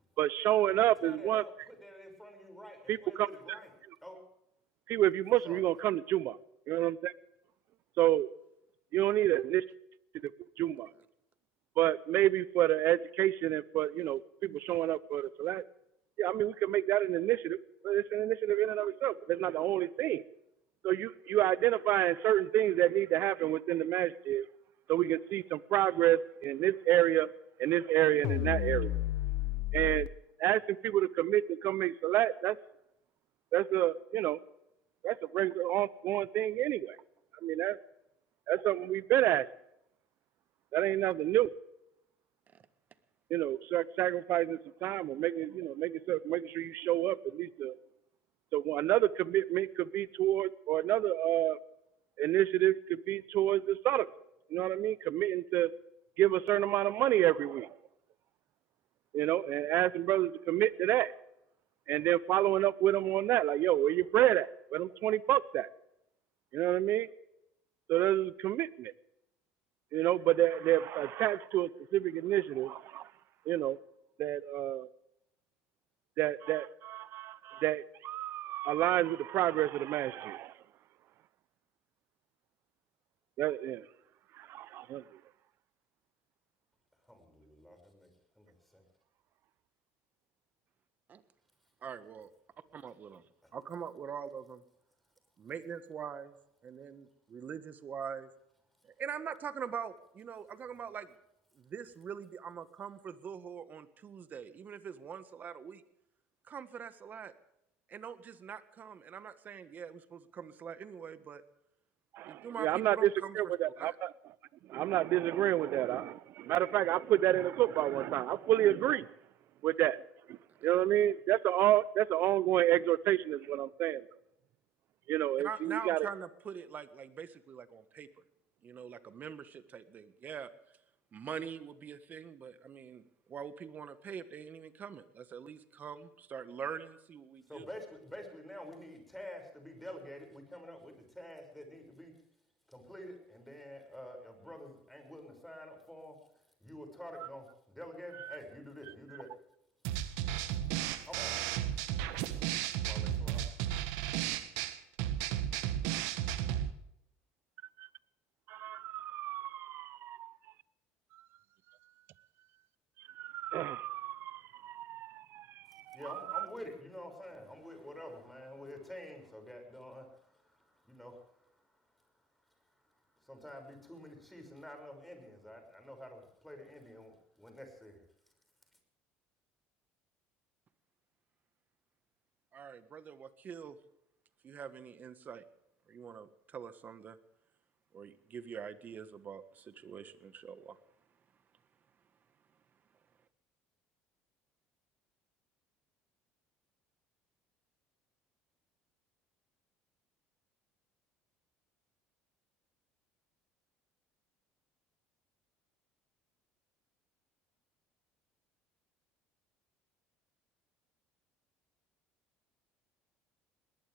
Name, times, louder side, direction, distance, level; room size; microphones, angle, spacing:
voice 1, 0.2-1.4 2.9-3.3 4.9-6.4 6.7-7.1 8.0-8.3 8.9-9.6 10.1-10.3 10.6-10.9 11.8-15.6 16.2-17.6 17.8-20.2 20.8-24.5 24.9-27.3 27.6-28.9 29.7-30.1 30.4-32.6 33.5-34.4 35.0-37.0 37.4-37.8 38.5-39.5 40.7-41.5 43.3-47.7 48.5-51.6 52.2-54.1 54.5-55.7 56.2-57.7 59.1-61.1 61.9-65.7 66.5-67.1 67.9-68.9 69.9-73.1 73.5-73.8 74.2-74.9 76.2-80.5 83.4-83.9 84.4-85.0 112.1-113.1 113.4-114.1 114.7-119.1 119.6-120.0 120.3-120.4 120.6-124.1 125.1-126.1 157.8-157.9 158.5-160.3 163.2-166.0 166.3-166.4, right 13 dB, 60° right, 0.7 m, -29 dB
voice 2, 0.7-3.7 4.0-4.2 5.4-5.6 87.0-88.8 93.4-93.5 137.4-142.1 142.7-149.3 151.0-151.3 152.8-153.4 165.7-178.0, equal, ahead, 6.2 m, -49 dB
sound 1, 28.2-30.1, left 17 dB, 75° left, 0.6 m, -32 dB
voice 3, 91.8-92.3 92.7-93.2 93.5-94.6 95.4-96.3 96.6-98.3 98.8-101.1 101.5-105.8 106.4-107.3 107.9-111.4 112.3-113.4 113.6-113.9 125.4-128.1 128.6-130.5 131.1-137.6 182.5-183.8 184.4-185.4 185.9-187.2 187.9-190.8, right 7 dB, 35° right, 1.5 m, -44 dB
sound 2, 149.8-156.7, right 11 dB, 85° right, 1.5 m, -34 dB
21.0 x 19.0 x 3.5 m
cardioid pair, 120°, 5 cm